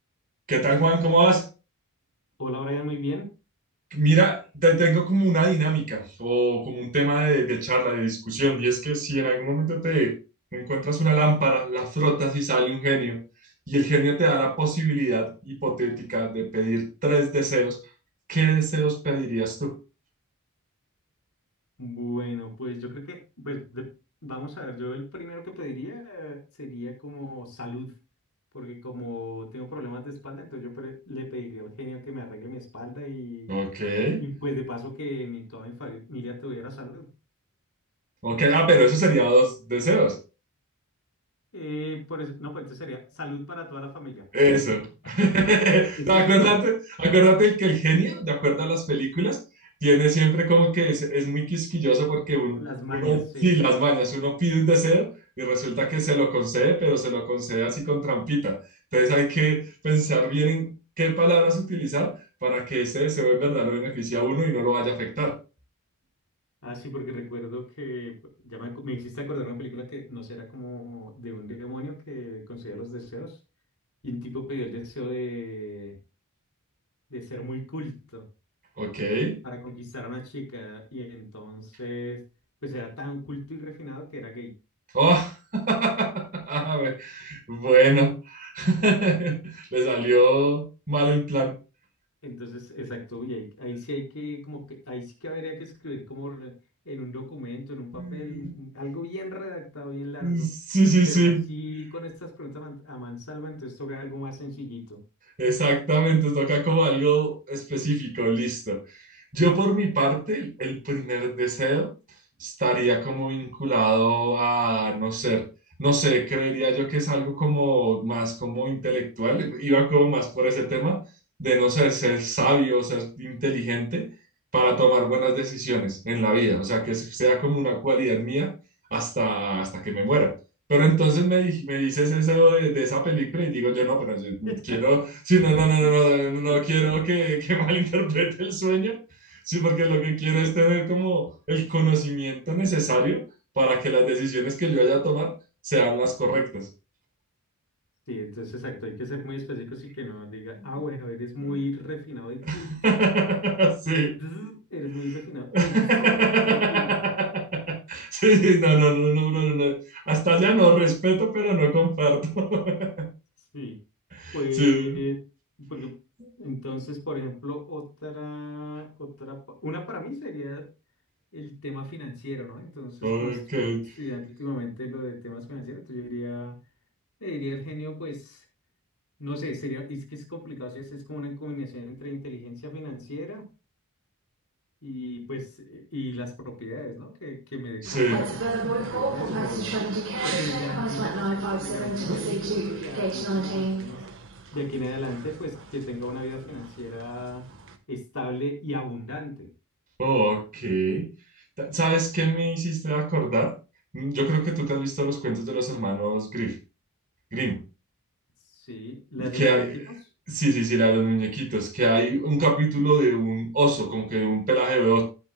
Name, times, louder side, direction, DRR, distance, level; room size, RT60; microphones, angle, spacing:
voice 1, 0.5-1.4 3.9-10.1 10.5-13.2 13.7-17.8 18.3-19.7 33.5-34.2 38.2-40.1 44.3-46.7 47.0-49.4 49.8-52.6 53.0-55.1 55.4-58.6 58.9-60.7 61.0-62.1 62.4-65.3 78.8-79.4 84.9-91.5 97.9-98.5 100.2-101.4 105.4-108.8 109.3-111.9 112.4-115.4 115.8-121.0 121.4-124.1 124.5-128.5 128.9-130.3 130.7-139.0 139.5-143.2 143.6-145.3 145.6-146.7 152.4-154.1 155.5-163.1 164.2-164.9 173.0-173.8 187.9-188.2 200.0-201.1 201.6-203.5 203.9-206.5 207.3-207.6 209.2-209.7 210.3-215.0, right 2 dB, 40° right, 3 dB, 4.8 m, -22 dB
voice 2, 2.4-3.3 21.8-23.9 24.2-27.9 28.5-33.5 34.2-37.1 41.5-44.8 45.2-45.3 46.0-46.5 52.6-53.5 66.6-68.1 68.4-73.4 74.0-76.0 77.1-78.2 79.4-82.2 82.6-84.5 92.2-96.5 96.8-100.5 101.1-105.0 134.4-134.8 135.8-135.9 136.5-136.6 148.1-153.0 154.2-156.9 163.5-163.8 164.3-165.2 165.6-165.9 166.4-170.7 171.3-173.6 174.0-176.6 177.2-178.4 179.2-183.5 184.8-188.4 188.8-189.7 190.2-194.0 194.5-197.4 197.9-199.5 208.6-209.8, left 1 dB, 75° left, 0 dB, 4.6 m, -35 dB
sound 1, 187.9-197.7, right 2 dB, 60° right, 1.4 m, -30 dB
14.5 x 10.5 x 2.3 m, 0.30 s
head